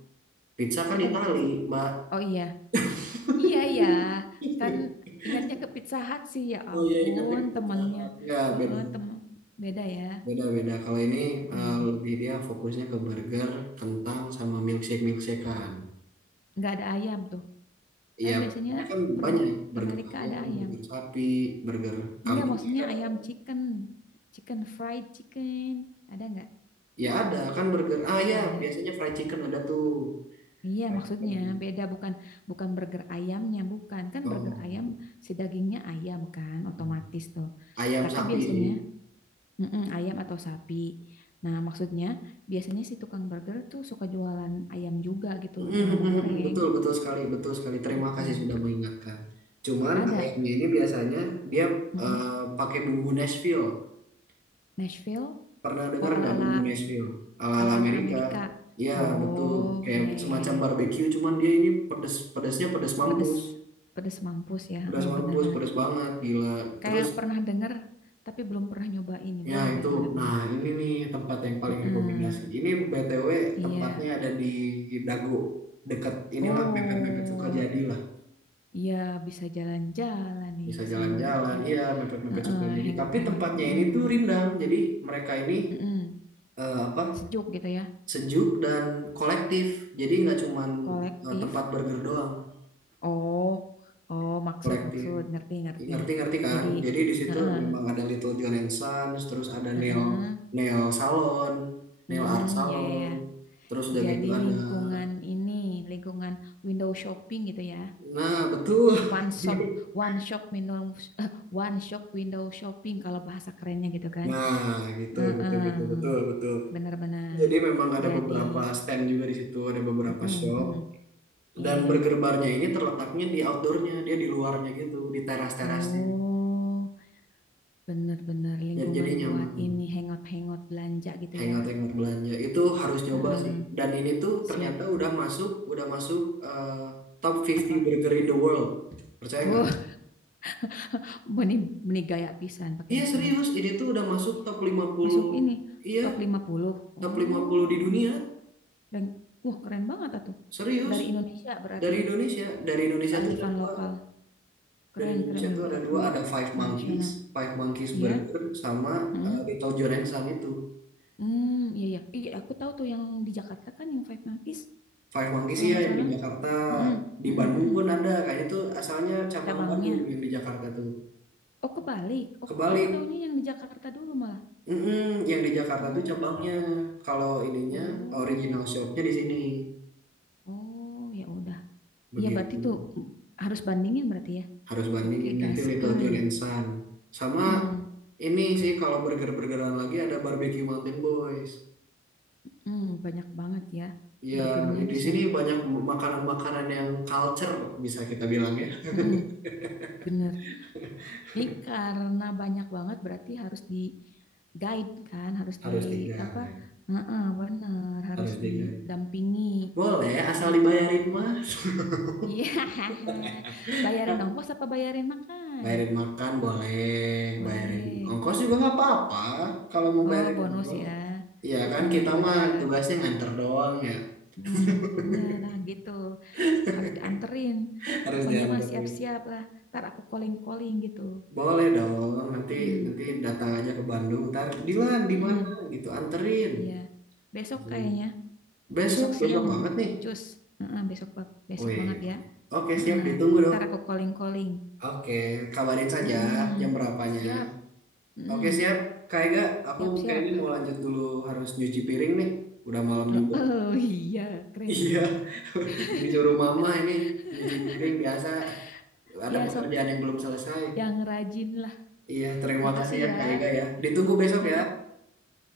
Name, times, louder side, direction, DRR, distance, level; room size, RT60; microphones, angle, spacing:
voice 1, 0.6-2.0 2.7-4.1 4.4-4.8 5.2-5.5 6.7-8.9 10.2-15.8 18.2-18.4 18.8-22.4 22.9-23.0 27.0-30.1 31.2-31.5 34.2-34.7 36.8-36.9 37.8-38.7 45.6-49.2 49.6-53.8 55.6-58.4 58.8-63.5 64.9-67.1 69.5-75.5 75.9-78.1 80.6-85.7 86.6-87.2 88.1-92.5 94.6-95.1 95.8-100.2 100.5-101.8 102.1-103.3 103.7-105.0 108.0-110.1 114.2-116.7 117.3-120.7 121.6-126.1 128.8-129.8 131.3-137.0 137.2-138.8 139.2-139.6 142.9-145.5 145.9-146.2 147.0-148.3 150.5-151.0 151.8-153.8 155.0-160.6 165.1-166.9 167.2-170.9 172.5-173.1 174.7-179.7 182.1-182.8 184.7-186.8 187.1-187.7 188.2-191.6 194.2-199.2 199.6-200.1 200.4-201.5 205.6-206.5 208.2-208.9 209.8-212.3 213.1-214.3 215.6-220.8 221.4-224.1 224.4-225.4 226.3-227.1 227.8-228.9 231.3-236.7 237.7-237.9 238.7-240.0 241.6-242.0 242.5-243.7 244.8-247.5 248.3-252.3 252.6-253.4 254.7-258.6 259.1-260.8 262.1-264.6, right 1 dB, 45° right, 1 dB, 1.9 m, -28 dB
voice 2, 2.1-2.5 3.4-4.2 4.6-4.9 5.2-5.6 5.9-8.1 8.5-9.2 9.6-10.2 11.5-11.9 16.6-17.4 18.2-18.9 19.2-19.4 19.8-20.8 22.2-23.2 23.5-23.9 24.5-25.1 25.3-26.4 28.2-28.6 30.6-34.9 35.2-37.5 38.2-38.8 39.6-40.9 41.4-42.2 42.5-46.6 47.9-48.5 50.0-50.2 51.9-52.2 54.8-55.3 56.0-56.6 57.6-58.5 58.9-60.6 63.1-63.3 64.0-65.6 66.8-67.8 68.4-70.3 71.7-72.4 73.6-74.0 76.4-77.6 78.7-81.7 82.3-84.1 85.7-86.1 87.2-87.9 90.8-91.5 93.0-93.6 94.1-96.1 96.5-96.8 97.3-97.8 99.8-100.4 102.1-103.2 103.9-107.9 109.1-109.6 109.9-114.3 115.1-116.1 116.7-117.5 118.0-118.7 120.1-120.9 121.6-122.0 125.6-126.9 127.9-131.7 133.1-133.7 134.6-134.7 137.7-137.8 139.4-139.9 140.4-143.3 145.0-145.6 146.0-147.8 148.9-149.1 149.4-150.3 150.9-152.1 153.1-154.0 154.9-156.1 156.6-157.1 157.9-158.2 159.1-159.4 161.2-164.6 165.6-166.1 166.7-167.0 167.3-167.8 169.5-170.0 171.6-172.3 172.9-174.4 175.8-176.5 177.7-178.5 180.5-181.6 182.2-184.5 185.2-186.2 187.4-187.8 192.7-193.9 194.3-195.3 198.9-199.3 200.0-200.6 201.3-203.9 204.5-206.5 206.9-209.7 210.4-211.3 212.3-215.8 217.4-218.2 220.0-221.2 221.8-222.7 224.4-226.4 226.8-227.7 228.3-229.5 229.7-231.2 232.5-232.9 235.2-235.6 236.5-236.9 237.3-238.1 238.9-239.7 240.0-240.2 240.6-242.2 242.8-243.2 243.5-244.6 245.2-245.3 246.0-246.8 247.2-247.5 248.2-248.6 249.8-250.4 253.1-255.1 255.7-256.2 257.0-257.9 258.4-258.8 259.3-259.6 260.7-261.8 262.7-263.5 264.4-264.6, left 2 dB, 45° left, 10 dB, 0.8 m, -32 dB
11.5 x 9.1 x 3.6 m, 0.73 s
head